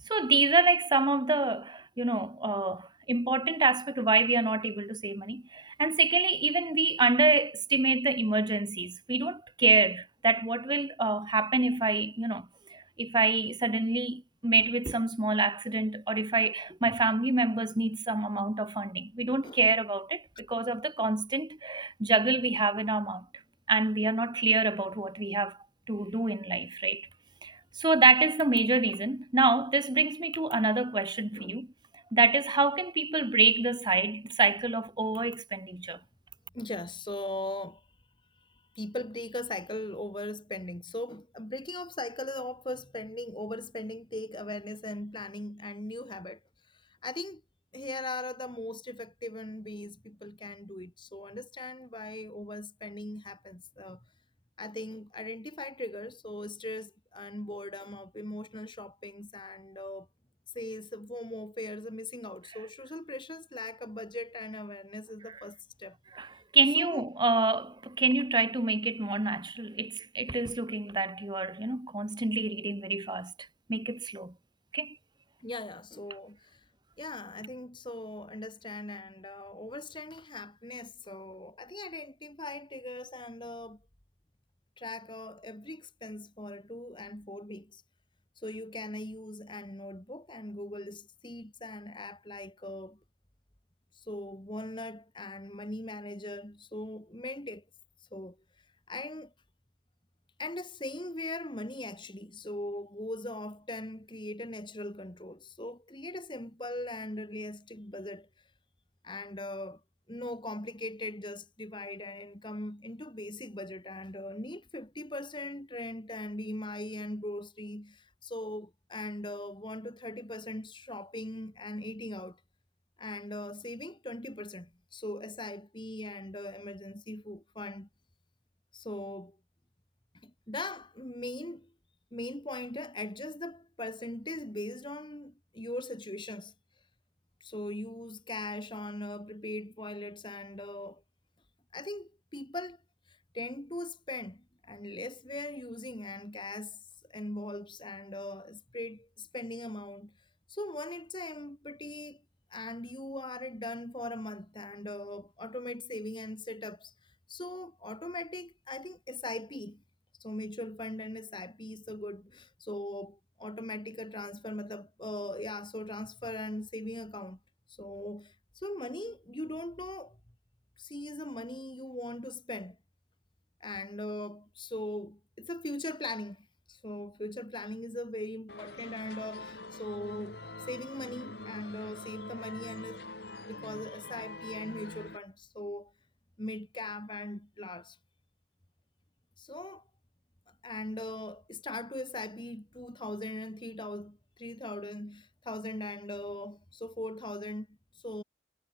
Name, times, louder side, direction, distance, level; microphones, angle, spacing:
voice 1, 0.1-23.2 23.7-25.6 25.9-27.1 27.4-31.7 32.1-36.0 66.1-66.3 66.5-73.3 73.7-74.3 74.7-75.0, right 3 dB, 25° right, 1.4 m, -27 dB
voice 2, 36.5-37.9 38.4-46.4 46.7-47.4 47.7-54.0 54.6-60.1 60.5-66.0 66.8-67.1 75.4-76.6 77.0-83.8 84.8-87.8 88.4-93.0 93.9-97.6 98.1-98.4 98.9-99.3 100.4-108.3 109.0-109.8 110.1-122.4 123.0-127.9 128.7-129.4 130.1-131.7 132.1-136.5 137.4-141.0 141.7-142.8 143.1-146.8 147.1-150.1 150.5-152.2 152.5-159.8 160.2-167.4 167.7-170.2 170.8-172.8 173.6-180.4 180.7-183.1 183.4-185.9 186.4-188.0 189.4-189.8 190.6-198.2, left 1 dB, 25° left, 2.5 m, -40 dB
sound 1, 178.5-185.2, left 2 dB, 70° left, 6.4 m, -44 dB
head